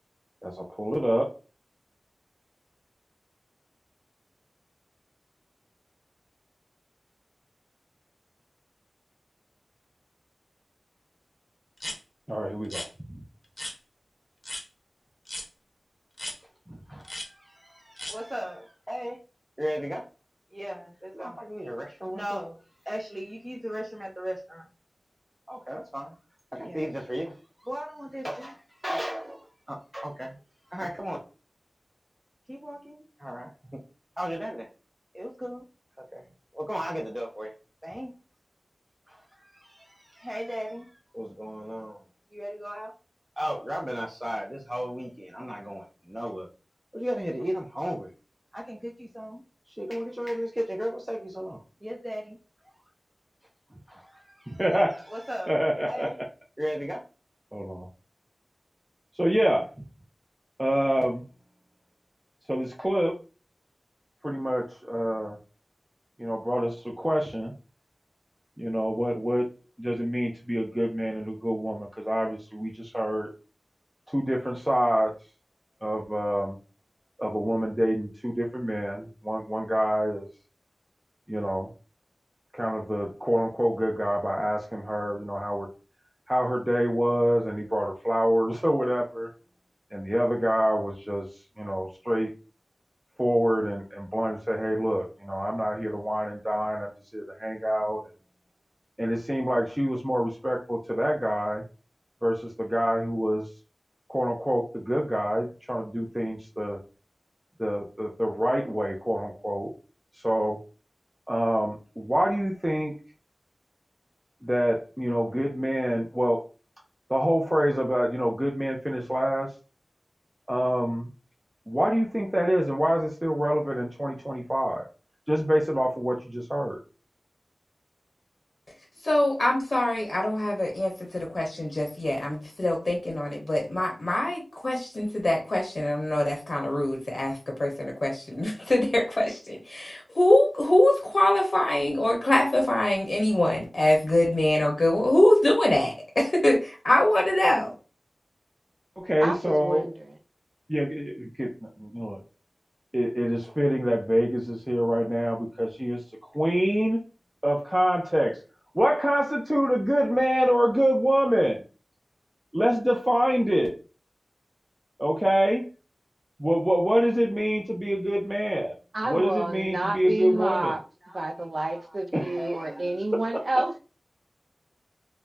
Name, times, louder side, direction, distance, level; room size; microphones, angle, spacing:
voice 1, 0.4-1.3 12.3-13.2 16.7-17.0 17.4-19.2 19.6-20.0 20.5-22.5 22.9-24.6 25.5-26.1 26.5-27.3 27.6-28.5 28.8-29.4 29.7-30.3 30.7-31.2 32.5-33.5 34.2-34.7 35.1-35.6 36.1-36.2 36.5-37.5 37.8-38.1 40.2-40.9 41.1-42.0 42.3-42.9 43.4-46.5 46.9-48.1 48.5-49.4 49.8-52.4 53.9-54.0 54.5-56.2 56.6-57.0 57.5-57.9 59.2-59.7 60.6-61.2 62.5-63.2 64.2-65.4 66.2-67.5 68.6-69.5 69.8-73.3 74.1-75.1 75.8-76.6 77.2-80.3 81.3-81.7 82.5-85.7 86.3-89.3 89.9-91.3 91.6-92.3 93.2-98.0 99.0-101.6 102.2-103.4 104.1-106.8 107.6-109.7 110.2-110.6 111.3-112.9 114.4-116.4 117.1-119.5 120.5-121.1 121.7-124.9 125.3-126.8 149.0-149.9 150.7-152.2 152.9-156.0 156.3-157.0 157.4-158.4 158.7-161.6 162.5-163.7 165.0-165.6 166.4-168.7 169.0-170.8 171.1-171.2 171.9-173.5, equal, 15° right, 0.5 m, -27 dB
sound 1, 11.8-12.0 12.6-12.9 13.6-13.8 14.4-14.6 15.3-15.5 16.2-16.4 17.0-17.3 18.0-18.2, left 1 dB, 30° left, 0.8 m, -36 dB
voice 2, 129.0-147.7, left 1 dB, 65° left, 0.6 m, -24 dB
voice 3, 149.2-149.9 168.9-170.8 171.1-173.8, right 2 dB, 65° right, 0.4 m, -29 dB
2.4 x 2.1 x 3.2 m
wide cardioid pair, 45°, 0 cm